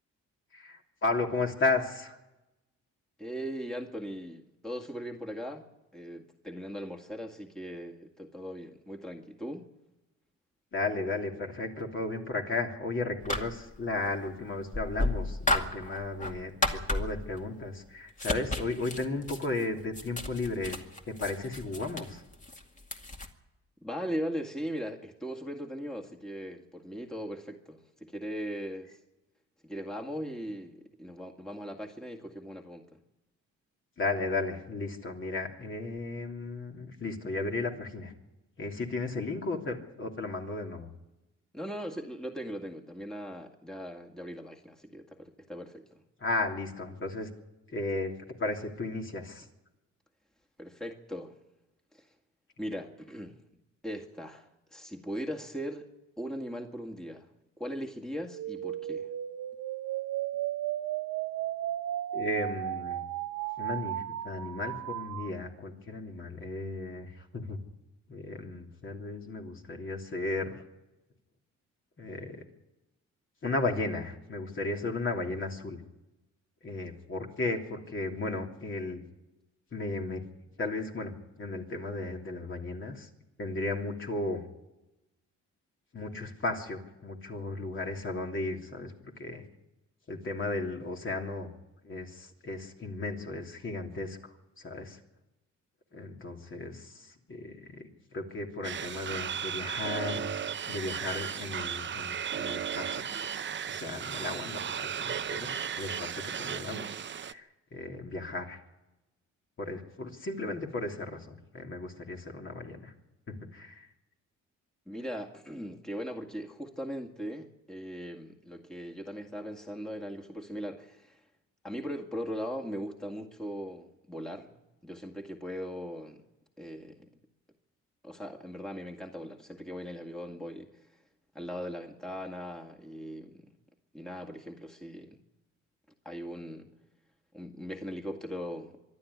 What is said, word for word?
Pablo, ¿cómo estás? Hey, Anthony, todo súper bien por acá, eh, terminando de almorzar, así que está todo bien, muy tranqui. ¿Tú? Dale, dale, perfecto, todo bien por acá. Oye, ¿recuerdas la, la última vez que hablamos del tema de, de juego de preguntas? ¿Sabes? Hoy, hoy tengo un poco de, de tiempo libre. ¿Te parece si jugamos? Vale, vale, sí, mira, estuvo súper entretenido, así que por mí todo perfecto. Si quieres, si quieres vamos y, y nos, va- nos vamos a la página y escogemos una pregunta. Dale, dale, listo, mira. em, listo, ya abrí la página. Eh, ¿sí tienes el link o te, o te lo mando de nuevo? No, no, no, sí, lo tengo, lo tengo. También ah, ya, ya abrí la página, así que está, per- está perfecto. Ah, listo. Entonces, eh, ¿qué te parece? Tú inicias. Perfecto. Mira, esta. Si pudieras ser un animal por un día, ¿cuál elegirías y por qué? Em, un ani- animal por un día, cualquier animal. Eh, em, tal vez me gustaría ser eh, una ballena. Me gustaría ser una ballena azul. Eh, ¿por qué? Porque, bueno, el, me, me- tal vez, bueno, en el tema de, de las ballenas, tendría mucho, mucho espacio, muchos lugares a donde ir, ¿sabes? Porque el tema del océano es, es inmenso, es gigantesco, ¿sabes? Entonces, eh, creo que por el tema de, de viajar, de viajar en el, en, en el espacio, o sea, en el agua, no, me refiero, el espacio que tiene el agua, eh, viajar, por, el- por- simplemente por esa razón, eh, me gustaría ser una ballena. Mira, qué buena porque justamente eh, lo que yo también estaba pensando era algo súper similar. A mí, por, por otro lado, me gusta mucho volar. Yo siempre que puedo, eh, o sea, en verdad a mí me encanta volar. Siempre que voy en el avión voy al lado de la ventana y, y nada, por ejemplo, si hay un, un viaje en helicóptero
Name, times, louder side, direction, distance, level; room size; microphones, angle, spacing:
voice 1, 0.5-2.2 10.7-22.2 34.0-38.1 38.6-40.9 46.2-47.3 47.7-48.1 48.4-49.5 62.1-63.0 63.6-67.6 68.1-70.6 72.0-72.4 73.4-75.8 76.6-79.0 79.7-80.2 80.6-83.1 83.4-84.4 85.9-89.4 90.1-91.5 91.8-95.0 95.9-100.4 100.7-103.1 103.7-106.9 107.2-108.6 109.6-112.9 113.3-113.9, left 2 dB, 40° left, 3.2 m, -35 dB
voice 2, 3.2-5.7 5.9-9.7 23.8-29.0 29.6-33.0 41.5-46.0 50.6-51.4 51.9-52.1 52.6-53.4 53.8-55.9 56.2-57.3 57.6-59.1 114.9-121.2 121.6-126.2 126.6-127.1 128.0-130.9 131.3-133.5 133.9-135.2 136.1-136.7 137.3-138.8, equal, ahead, 2.0 m, -39 dB
sound 1, 13.2-13.9 14.7-17.4 18.1-23.3, left 2 dB, 25° left, 2.3 m, -33 dB
sound 2, 58.3-65.3, right 13 dB, 75° right, 0.8 m, -35 dB
sound 3, 98.6-107.3, right 8 dB, 40° right, 0.7 m, -35 dB
25.0 x 12.0 x 9.8 m
cardioid pair, 90°, 30 cm